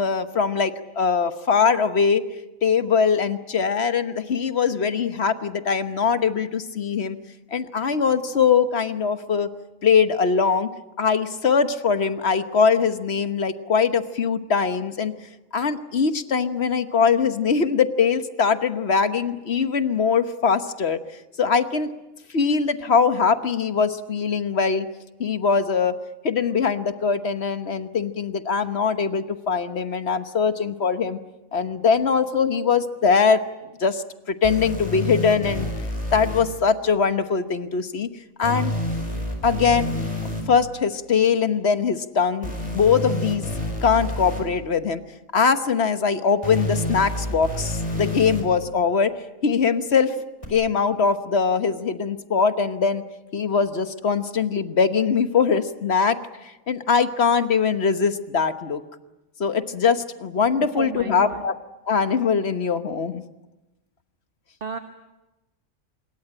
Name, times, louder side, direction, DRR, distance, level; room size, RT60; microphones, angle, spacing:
voice 1, 0.0-2.2 2.6-7.2 7.5-9.5 9.8-10.7 11.0-15.1 15.5-21.0 21.4-21.9 22.3-24.9 25.2-26.0 26.2-31.2 31.5-33.4 33.8-35.7 36.1-38.1 38.4-38.7 39.4-40.0 40.2-43.5 43.8-45.0 45.3-49.1 49.4-50.2 50.5-53.0 53.3-56.2 56.4-58.8 59.4-61.5 61.9-63.2, left 6 dB, 55° left, 10 dB, 1.4 m, -22 dB
sound 1, 34.4-36.4 38.4-40.4 42.4-44.4 46.4-48.4 50.4-50.5, left 1 dB, 25° left, 5.0 m, -28 dB
voice 2, 60.6-61.4 64.6-64.8, right 6 dB, 45° right, 5 dB, 1.5 m, -33 dB
26.0 x 22.5 x 8.9 m, 1.0 s
omnidirectional pair, 1.4 m